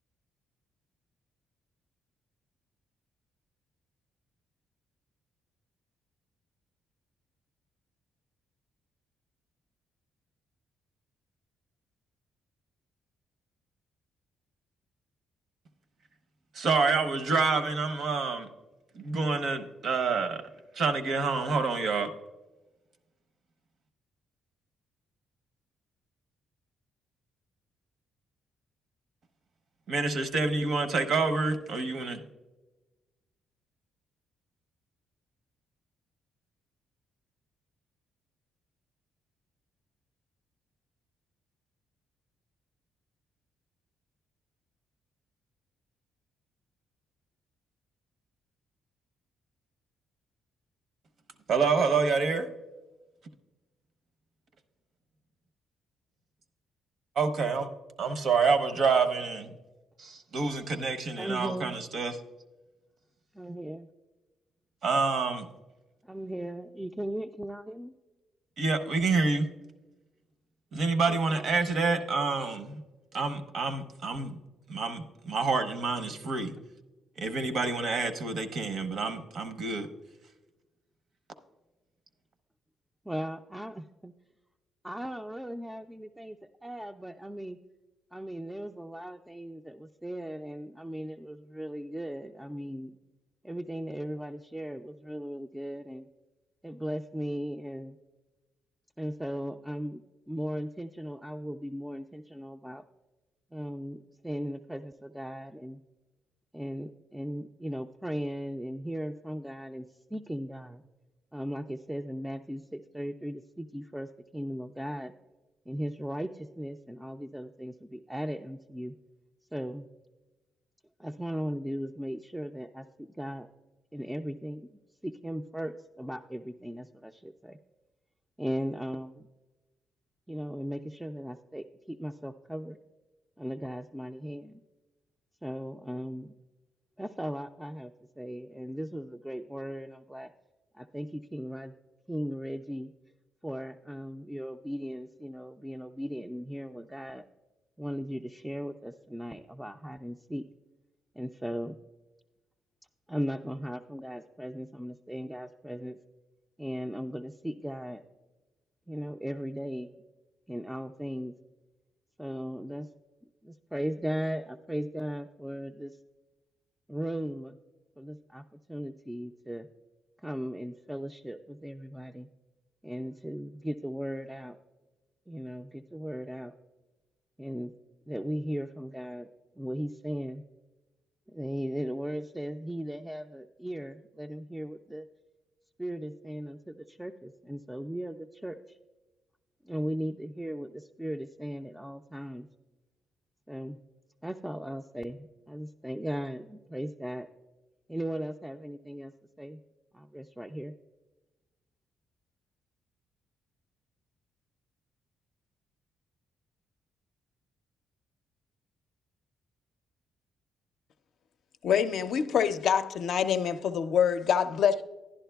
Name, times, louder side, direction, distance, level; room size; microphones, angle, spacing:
voice 1, 16.5-18.5 18.9-20.4 20.8-22.1 29.9-32.2 51.5-52.5 57.2-57.7 58.0-59.5 60.0-62.2 64.8-65.5 68.6-69.5 70.7-72.8 73.1-74.4 74.7-76.6 77.2-79.9, right 4 dB, 60° right, 0.8 m, -27 dB
voice 2, 61.2-61.7 63.4-63.9 66.1-67.9 83.1-84.1 84.8-86.4 86.6-87.6 88.1-92.9 93.4-96.0 96.6-97.9 99.0-100.0 100.3-102.8 103.5-104.0 104.2-105.8 106.5-109.8 110.1-110.8 111.3-114.1 114.3-115.1 115.7-116.3 116.6-118.9 119.5-119.9 121.0-122.8 123.2-123.5 123.9-124.6 125.0-125.7 126.0-127.6 128.4-129.1 130.3-132.8 133.4-134.5 135.4-136.3 137.0-137.9 138.2-140.3 140.8-141.7 142.1-142.9 143.4-147.2 147.8-150.4 151.2-151.7 153.1-155.9 156.6-158.0 158.9-159.9 160.5-161.3 162.2-162.9 163.7-165.9 166.9-167.5 168.0-168.4 168.7-169.7 170.2-172.3 172.8-174.6 175.3-176.5 177.4-177.7 178.1-179.3 179.6-180.4 181.3-185.0 185.8-186.6 187.0-188.1 188.4-188.6 189.7-190.7 191.0-192.5 193.5-193.8 194.2-197.3 197.9-199.1 199.4-199.6 200.1-200.7, equal, 5° right, 0.3 m, -37 dB
voice 3, 211.6-214.8, left 8 dB, 65° left, 0.4 m, -26 dB
11.5 x 11.0 x 2.3 m
cardioid pair, 90°, 0 cm